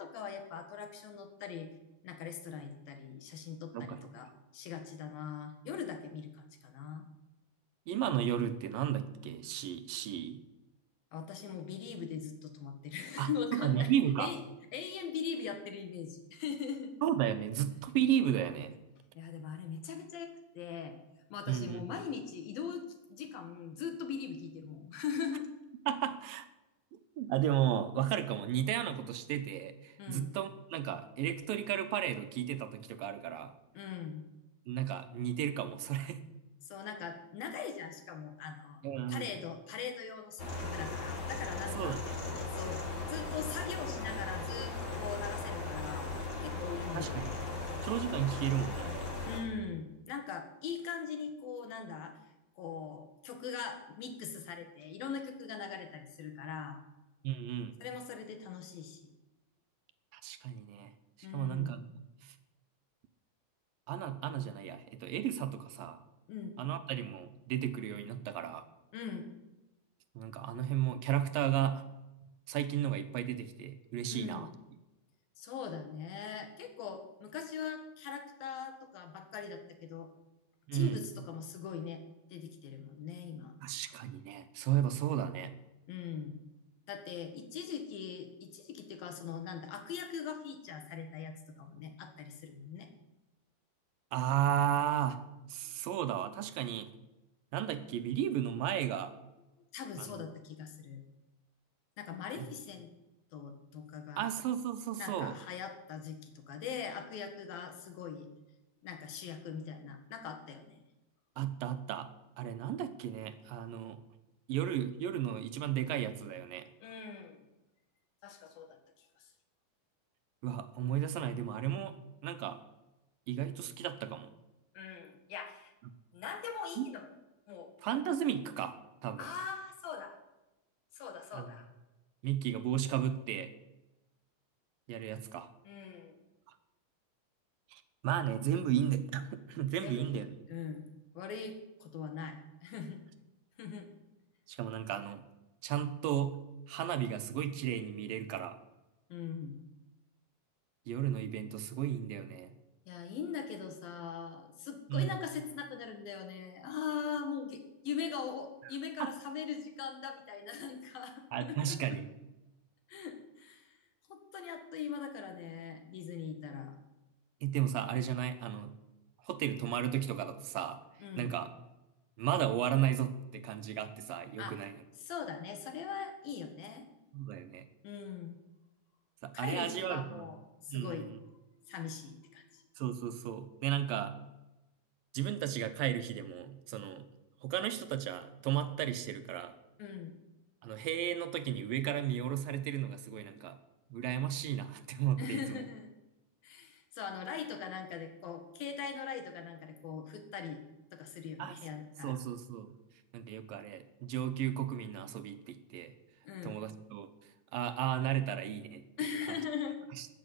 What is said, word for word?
とかはやっぱアトラクション乗ったり、なんかレストラン行ったり、写真撮ったりとかしがちだな。夜だけ見る感じかな。今の夜ってなんだっけ？ C、C？私もビリーブでずっと止まってる。あ、わかんない。ビリーブか。永遠ビリーブやってるイメージ。そうだよね。ずっとビリーブだよね。いや、でもあれめちゃめちゃよくて、まあ私もう毎日移動時間ずっとビリーブ聞いてるもん。あ、でも、わかるかも。似たようなことしてて、うん、ずっとなんかエレクトリカルパレード聞いてた時とかあるから、うん、なんか似てるかも、それ。そう、なんか長いじゃん、しかも、あの、うん、パレード、パレード用のスピーカーだから、だからなんか、そう、ずっと作業しながらずっとこう流せるから、結構いい。確かに。長時間聴けるもんね。うん。なんか、いい感じにこう、なんだ、こう、曲がミックスされて、いろんな曲が流れたりするから、うんうん。それもそれで楽しいし。確かにね。しかもなんか、うん、アナ、アナじゃないや、えっと、エルサとかさ、うん、あのあたりも出てくるようになったから、うん、なんかあの辺もキャラクターが最近のがいっぱい出てきて嬉しいな、うん、そうだね。結構昔はキャラクターとかばっかりだったけど、人物とかもすごいね、うん、出てきてるもんね今。確かにね。そういえばそうだね。うん。だって一時期一時期っていうか、そのなんだ、悪役がフィーチャーされたやつとかもねあったりするもんね。ああ、そうだわ。確かに、なんだっけ、ビリーブの前が、多分そうだった気がする。なんかマレフィセントとかが、あ、そうそうそうそう。なんか流行った時期とかで、悪役がすごい、なんか主役みたいな、なんかあったよね。あったあった。あれなんだっけね、あの、夜、夜の一番でかいやつだよね。うん。確かそうだった気がする。うわ、思い出さない。でもあれも、なんか、意外と好きだったかも。うん。いや、なんでもいいの。もう。ファンタズミックか、多分。ああ、そうだ。そうだ、そうだ。ミッキーが帽子かぶってやるやつか。うん。まあね、全部いいんだよ。全部いいんだよ。うん。悪いことはない。しかもなんかあの、ちゃんと花火がすごい綺麗に見れるから、うん。夜のイベントすごいいいんだよね。いや、いいんだけどさ、すっごいなんか切なくなるんだよね。ああ、もう夢がお、夢から覚める時間だみたいな、なんかあ、確かに。本当にあっという間だからね、ディズニーいたら。え、でもさ、あれじゃない？あの、ホテル泊まるときとかだとさ、うなんん。か、まだ終わらないぞって感じがあってさ、よくなあ、い？そうだね。それはいいよね。そうだよね。うん。さ、あ帰れる味わ間う。もう、うすごいん。寂しいって感じ。そうそうそう。で、なんか、自分たちが帰る日でも、その、他の人たちは泊まったりしてるから、うん。あの、閉園の時に上から見下ろされてるのがすごいなんか、羨ましいなって思っていつも。そう、あの、ライトかなんかで、こう、携帯のライトかなんかで、こう、振ったりとかするよね、あ、部屋かそうら。そうそう。なんかよくあれ、上級国民の遊びって言って、う友ん。達と、ああ、慣れたらいいねっていう話。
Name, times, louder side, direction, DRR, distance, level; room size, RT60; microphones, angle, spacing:
voice 1, 0.0-1.7 2.0-7.1 11.1-13.9 14.2-14.4 14.7-16.9 19.2-21.0 21.3-22.9 23.1-25.5 30.0-30.3 33.8-34.2 36.7-38.8 39.1-42.0 42.5-47.6 49.2-52.2 52.6-56.8 57.8-59.1 61.2-61.8 66.3-66.6 68.9-69.3 74.1-74.5 75.4-80.1 80.7-82.0 82.3-83.5 85.9-86.4 86.9-92.9 99.7-101.0 102.0-102.9 103.3-104.3 105.0-108.3 108.8-110.8 116.8-117.4 118.2-119.3 124.8-125.7 126.1-127.1 127.5-127.7 129.2-130.2 130.9-131.7 135.7-136.2 139.8-140.2 140.5-140.9 141.2-143.0 143.6-143.9 149.1-149.6 152.9-161.8 162.9-163.8 164.1-166.8 171.0-171.3 174.4-174.6 175.0-176.9 177.8-178.4 179.3-181.1 181.7-182.6 189.8-190.2 195.2-195.9 196.4-200.6 200.9-202.2 206.3-206.6 209.0-209.8, left 7 dB, 90° left, 6 dB, 3.5 m, -41 dB
voice 2, 3.7-4.1 7.9-10.4 13.2-14.3 17.0-18.7 21.5-21.9 25.9-26.5 26.9-33.5 34.7-36.3 38.8-39.3 41.8-42.0 46.9-47.4 47.8-49.1 57.2-57.8 60.1-60.9 61.3-61.9 62.2-62.4 63.9-66.0 66.6-68.6 70.2-71.8 72.5-74.5 80.7-81.0 83.6-85.5 94.1-95.2 95.5-96.9 97.5-99.1 100.0-100.2 102.3-102.5 104.2-105.4 111.4-112.1 112.4-114.0 114.5-116.7 120.4-121.9 122.2-122.6 123.3-124.3 126.8-126.9 127.8-128.8 129.0-129.3 131.3-131.6 132.2-133.5 134.9-135.5 136.5-136.6 137.7-140.3 144.5-145.3 145.6-146.4 146.7-148.6 150.9-152.5 154.9-155.2 159.0-159.1 161.3-162.1 167.4-168.8 169.2-170.8 171.2-171.5 172.2-174.8 177.1-177.7 179.2-180.3 180.7-181.2 182.8-184.1 185.1-187.1 187.4-189.6 190.6-193.6 193.9-195.7 201.4-201.6 202.0-202.8 203.1-205.9 206.4-207.1 207.5-209.4 209.9-210.1, right 11 dB, 80° right, 10 dB, 2.7 m, -34 dB
sound 1, 40.4-49.4, left 3 dB, 35° left, 3.1 m, -38 dB
14.0 x 7.5 x 9.6 m, 1.0 s
omnidirectional pair, 4.0 m